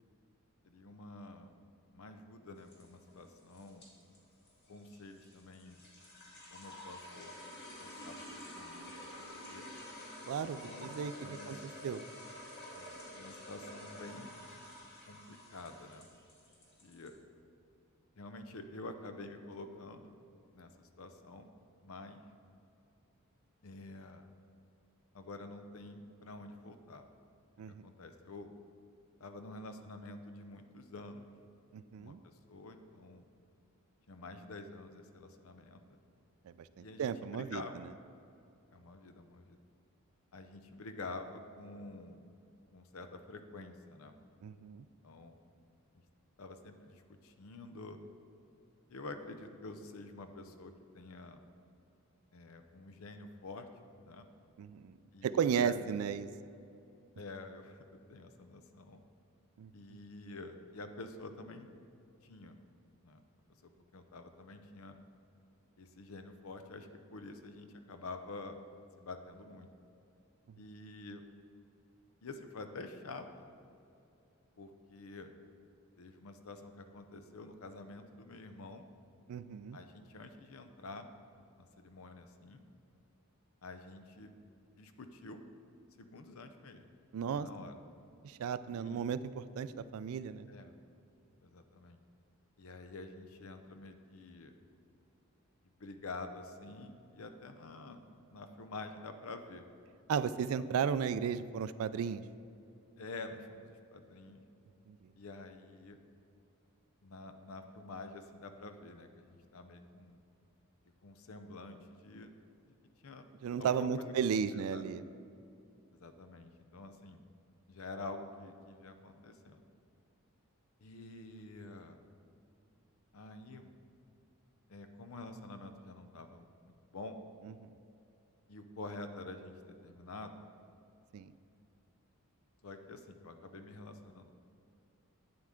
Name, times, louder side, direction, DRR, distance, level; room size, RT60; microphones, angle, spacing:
voice 1, 0.6-1.6 1.9-3.9 4.7-5.8 6.5-7.4 7.8-9.7 10.6-11.6 12.8-14.3 15.1-16.1 16.8-17.1 18.2-20.2 20.5-21.5 21.8-22.2 23.6-24.3 25.1-27.1 27.7-28.5 29.2-31.3 32.0-33.2 34.1-36.0 36.8-37.8 38.7-39.6 40.3-42.2 42.7-44.2 45.0-45.4 46.4-48.0 48.9-51.4 52.3-53.7 54.0-54.3 55.1-55.7 57.2-59.0 59.7-61.7 62.2-62.6 63.0-63.2 63.9-65.0 65.8-68.6 69.0-69.7 70.6-71.2 72.2-73.5 74.6-75.3 76.0-78.8 79.7-81.1 81.6-82.6 83.6-84.3 84.7-85.4 86.0-86.9 87.2-87.7 88.7-89.0 90.5-90.7 91.4-92.0 92.6-94.5 95.8-99.6 103.0-104.4 105.2-106.0 107.0-110.2 111.0-112.3 112.7-112.8 113.0-113.3 113.6-114.1 114.5-114.8 115.9-117.2 117.7-119.6 120.8-122.0 123.1-123.7 124.7-127.2 128.5-130.4 132.6-134.4, left 2 dB, 75° left, 8 dB, 0.6 m, -48 dB
sound 1, 2.6-17.1, left 1 dB, 50° left, 1.7 m, -50 dB
voice 2, 10.3-12.0 27.6-27.8 31.7-32.2 36.6-37.6 44.4-44.9 54.6-55.0 55.2-56.3 59.6-59.7 79.3-79.8 87.1-87.5 88.2-90.5 100.1-102.2 104.9-105.0 113.4-115.0 127.6-127.7 131.1-131.3, right 7 dB, 75° right, 15 dB, 0.3 m, -34 dB
8.8 x 7.5 x 3.7 m, 2.7 s
head